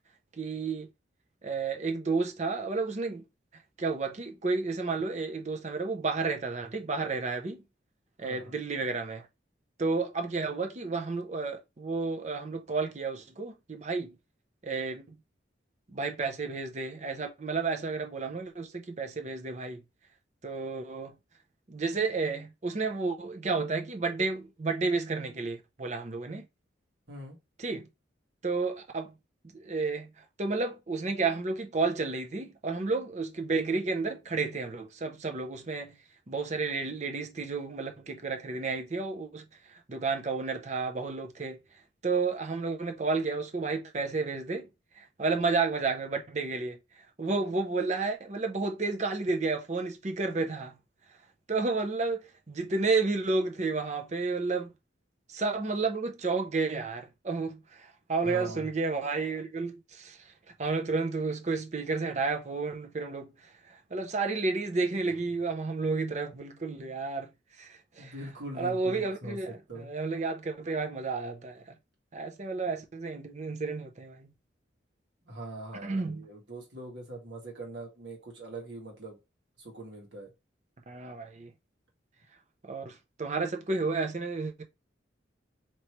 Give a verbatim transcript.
कि अ, एक दोस्त था मतलब उसने क्या हुआ कि कोई जैसे मान लो ए एक दोस्त था मेरा वो बाहर रहता था, ठीक? बाहर रह रहा है अभी अ, हाँ, हाँ। दिल्ली वगैरह में। तो अब क्या हुआ कि वह हम लोग अ, वो अ, हम लोग कॉल किया उसको कि भाई अ, भाई पैसे भेज दे, ऐसा मतलब ऐसा वगैरह बोला हम लोग उससे कि पैसे भेज दे भाई। तो जैसे अ, उसने वो क्या होता है कि बर्थडे बर्थडे विश करने के लिए बोला हम लोगों ने, हुँ, ठीक? तो अब ए, तो मतलब उसने क्या हम लोग की कॉल चल रही थी और हम लोग उसकी बेकरी के अंदर खड़े थे, हम लोग सब सब लोग उसमें बहुत सारे ले, लेडीज थी जो मतलब केक वगैरह खरीदने आई थी और उस दुकान का ओनर था, बहुत लोग थे। तो हम लोगों ने कॉल किया उसको, भाई पैसे भेज दे, मतलब मजाक मजाक में बर्थडे के लिए। वो वो बोल रहा है, मतलब बहुत तेज गाली दे दिया, फोन स्पीकर पे था। तो मतलब जितने भी लोग थे वहां पे मतलब सब मतलब बिल्कुल चौंक गए यार। हमने कहा सुन हाँ। के भाई बिल्कुल, हमने तुरंत उसको स्पीकर से हटाया फोन, फिर हम लोग मतलब सारी लेडीज देखने लगी हम हम लोगों की तरफ, बिल्कुल यार। बिल्कुल, और वो भी बिल्कुल अभी समझ भी सकता हूँ। हम लोग याद करते हैं भाई, मजा आ जाता है यार। ऐसे मतलब ऐसे ऐसे इंसिडेंट होते हैं हाँ, हाँ, भाई। ये दोस्त लोगों के साथ मज़े करना में कुछ अलग ही मतलब सुकून मिलता है। हाँ भाई। और तुम्हारे साथ कोई हुआ ऐसे में?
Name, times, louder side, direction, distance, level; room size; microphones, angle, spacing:
voice 1, 0.4-0.9 1.4-3.2 3.8-7.6 8.2-9.3 9.8-14.2 14.6-15.0 15.9-19.8 20.4-21.2 21.7-26.4 27.6-27.9 28.4-29.1 29.5-30.1 30.4-36.0 36.3-39.4 39.7-41.6 42.0-44.7 45.0-46.8 47.2-50.8 51.5-54.7 55.3-60.3 60.6-63.3 63.7-67.3 67.6-68.1 68.6-71.7 72.1-74.3 75.8-76.2 80.9-81.5 82.7-84.6, right 4 dB, 35° right, 0.6 m, -31 dB
voice 2, 8.2-8.5 27.1-27.4 58.2-58.7 68.0-69.4 69.7-69.9 75.3-79.2 79.6-80.3, right 1 dB, 70° right, 1.5 m, -42 dB
3.1 x 3.0 x 4.4 m
head